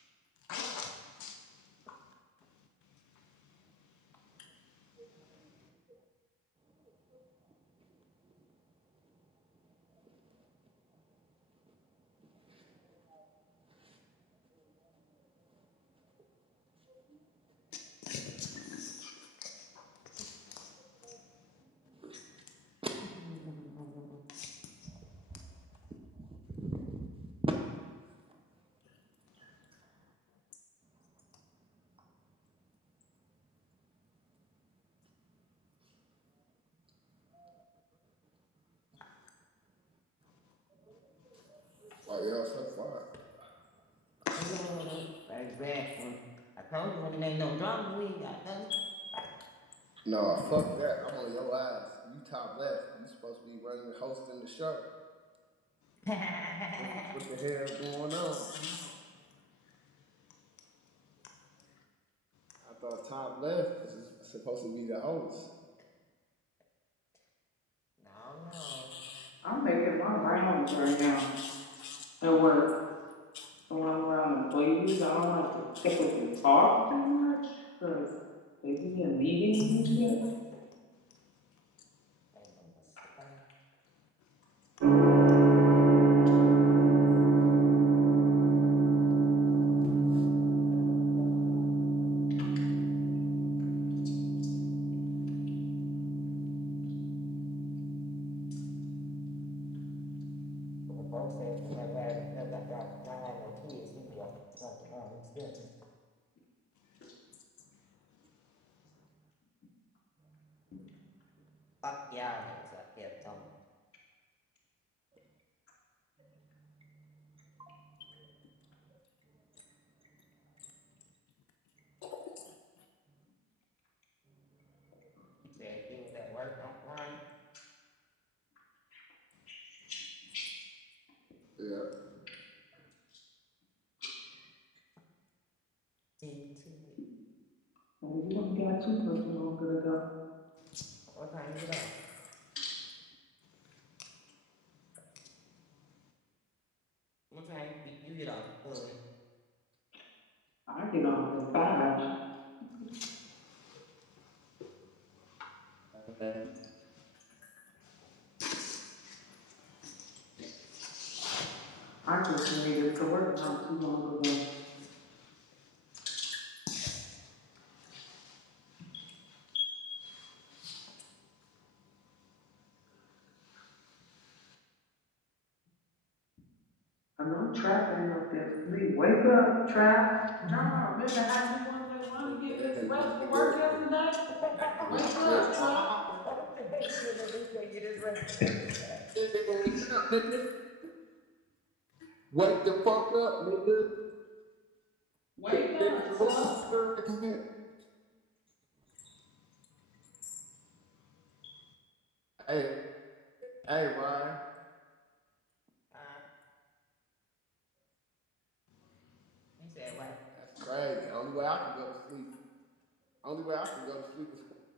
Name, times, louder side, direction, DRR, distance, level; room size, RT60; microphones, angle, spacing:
voice 1, 0.5-0.9 1.2-1.4 1.9-2.0 18.0-19.9 20.1-20.8 22.1-22.2 24.3-24.6 41.9-42.0 44.3-45.1 48.7-49.1 50.4-50.6 57.9-59.0 68.5-69.3 70.7-72.0 73.3-73.5 74.9-75.1 75.7-76.0 79.5-80.3 122.0-122.1 122.5-122.6 140.7-140.8 141.6-141.9 152.9-153.8 154.2-154.3 154.6-154.7 155.2-155.5 156.1-156.2 156.9-157.0 157.4-157.5 157.8-162.6 163.4-163.5 164.2-166.1 166.7-168.4 168.7-171.1 173.4-174.6 181.1-181.5 182.0-182.2 185.0-185.1 186.9-187.4 188.1-189.2 189.5-189.9 196.3-196.4 200.2-200.3 201.4-201.6 209.9-210.0, left 7 dB, 75° left, 4 dB, 0.7 m, -42 dB
voice 2, 16.9-17.2 21.0-21.2 22.0-22.2 22.8-23.0 25.3-25.4 26.2-27.5 29.4-29.5 37.3-37.5 41.3-43.0 43.3-43.5 50.0-54.8 56.8-56.9 57.1-58.5 62.6-65.5 89.4-89.5 90.1-90.2 101.7-101.8 104.6-104.7 117.0-117.1 117.6-117.9 118.2-118.3 126.1-126.2 131.6-131.9 155.9-156.5 182.2-183.1 183.3-183.8 184.6-185.0 185.2-186.3 189.1-190.4 190.8-190.9 192.1-193.9 195.5-197.4 199.1-199.2 202.5-202.7 203.4-204.4 210.3-212.3 213.2-214.5, right 2 dB, 20° right, 2 dB, 0.8 m, -35 dB
voice 3, 23.1-24.2 44.4-46.2 46.7-48.7 56.1-57.2 68.0-68.9 82.3-82.7 83.2-83.4 90.7-91.7 100.9-104.3 104.6-105.7 111.8-113.5 125.6-127.2 136.2-136.9 141.2-141.9 147.3-149.0 180.4-180.8 184.4-185.3 186.2-188.6 188.8-189.0 205.9-206.2 209.6-210.1, left 2 dB, 10° left, -1 dB, 1.3 m, -40 dB
voice 4, 69.4-71.2 72.2-72.6 73.7-77.5 77.8-78.0 78.6-80.2 128.9-129.0 129.5-129.6 129.9-130.0 130.3-130.4 134.0-134.1 138.0-140.0 142.6-142.8 149.9-150.0 150.7-152.1 162.1-164.4 166.1-166.3 177.2-180.1 180.5-184.1 184.9-185.8 195.4-196.5 210.6-210.7, left 2 dB, 50° left, -4 dB, 2.4 m, -29 dB
Gong, 84.8-102.7, right 2 dB, 60° right, 1.9 m, -27 dB
9.2 x 8.4 x 2.6 m, 1.5 s
cardioid pair, 90°, 30 cm